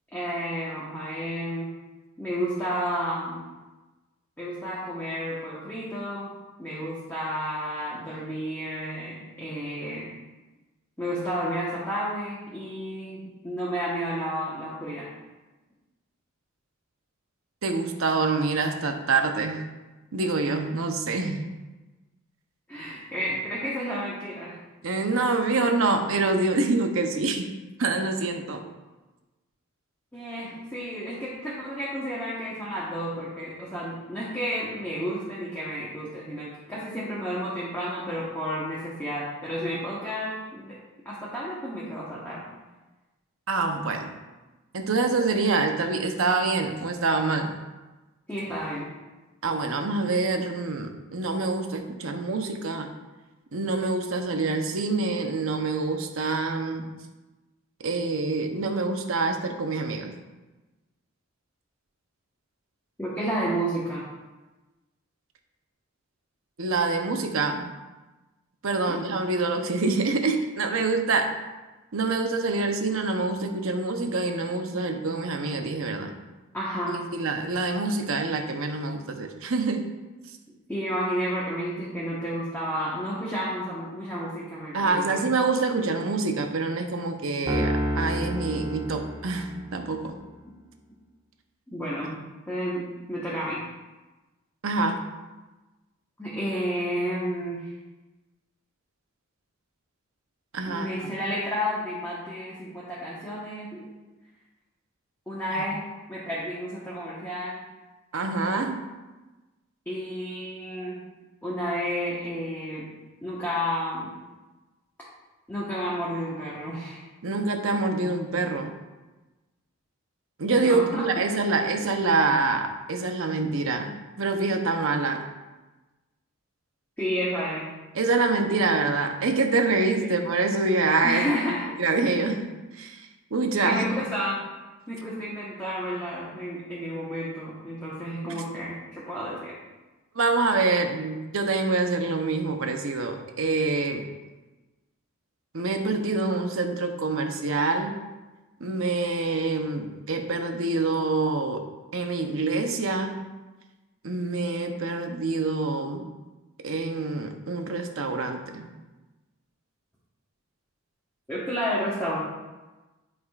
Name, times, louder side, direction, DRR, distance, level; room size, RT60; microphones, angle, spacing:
voice 1, 0.1-1.7 2.2-3.4 4.4-6.3 6.6-10.1 11.0-15.1 22.7-24.6 30.1-40.8 41.0-42.5 48.3-48.9 63.0-64.0 68.8-69.0 76.5-77.0 80.7-85.2 91.7-92.1 92.5-92.8 93.1-93.6 96.2-97.7 100.7-103.9 105.3-107.6 109.9-111.0 111.4-112.9 113.2-114.1 115.5-117.0 120.6-121.1 127.0-127.7 130.0-130.1 131.0-131.7 133.6-134.4 134.9-139.5 161.3-162.2, equal, 10° left, -7 dB, 1.1 m, -31 dB
voice 2, 17.6-19.6 20.1-21.4 24.8-27.5 27.8-28.6 43.5-44.1 44.7-47.5 49.4-52.9 53.5-56.9 57.8-60.1 66.6-67.7 68.6-71.4 71.9-76.2 76.8-79.8 84.7-90.2 94.6-95.0 100.5-101.1 105.6-105.7 108.1-108.9 117.2-118.7 120.4-125.2 127.9-131.2 131.8-132.5 132.7-133.9 138.2-138.3 140.1-144.0 145.5-147.9 148.6-151.7 151.9-153.2 154.0-156.1 156.6-158.7, right 3 dB, 75° right, 5 dB, 0.8 m, -26 dB
Piano, 87.5-89.9, equal, 20° right, 0.9 m, -29 dB
11.0 x 5.0 x 2.4 m, 1.1 s
head